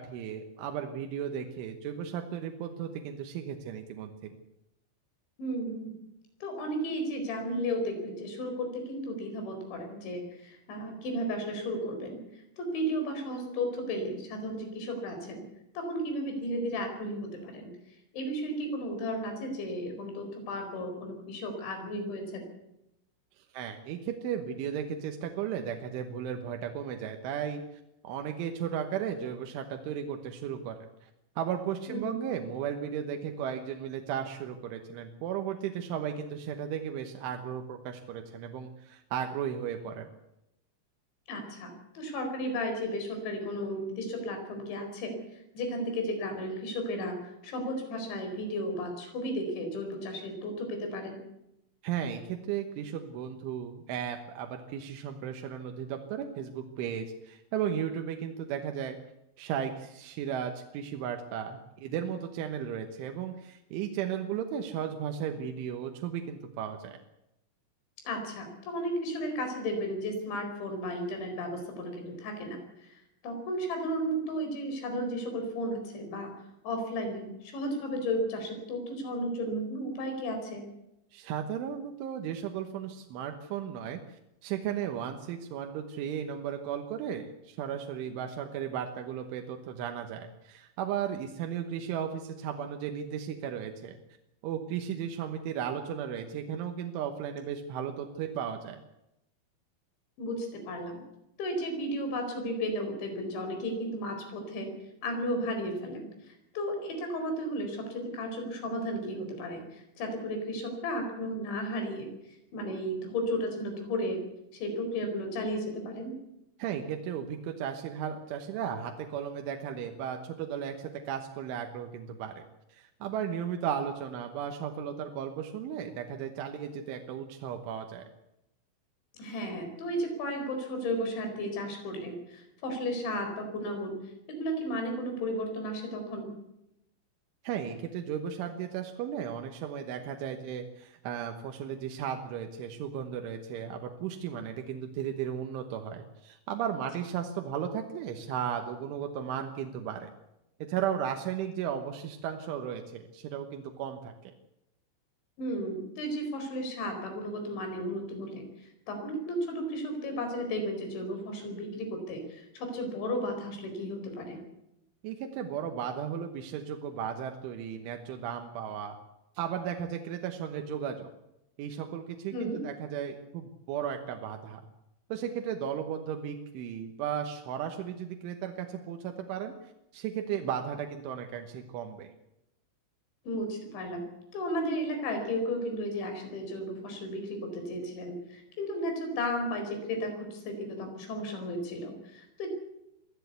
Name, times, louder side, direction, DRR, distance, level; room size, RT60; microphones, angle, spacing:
voice 1, 0.0-4.4 23.5-27.6 28.0-31.1 31.4-40.1 51.8-59.0 59.4-67.0 81.1-84.0 84.4-94.0 94.4-98.8 116.6-122.5 122.7-128.0 137.4-150.1 150.7-154.3 165.0-169.0 169.4-171.1 171.6-174.6 175.1-179.6 179.9-182.1, right 8 dB, 75° right, 4 dB, 3.6 m, -35 dB
voice 2, 5.4-5.9 6.4-15.4 15.7-17.7 18.1-22.5 31.9-32.1 41.3-51.2 68.0-76.3 76.6-80.6 100.2-101.0 101.4-104.7 105.0-114.3 114.5-116.1 129.2-134.0 134.3-136.3 155.4-164.4 172.3-172.6 183.2-184.0 184.3-192.5, equal, 65° left, 5 dB, 6.8 m, -34 dB
23.0 x 15.0 x 8.3 m, 0.87 s
omnidirectional pair, 5.7 m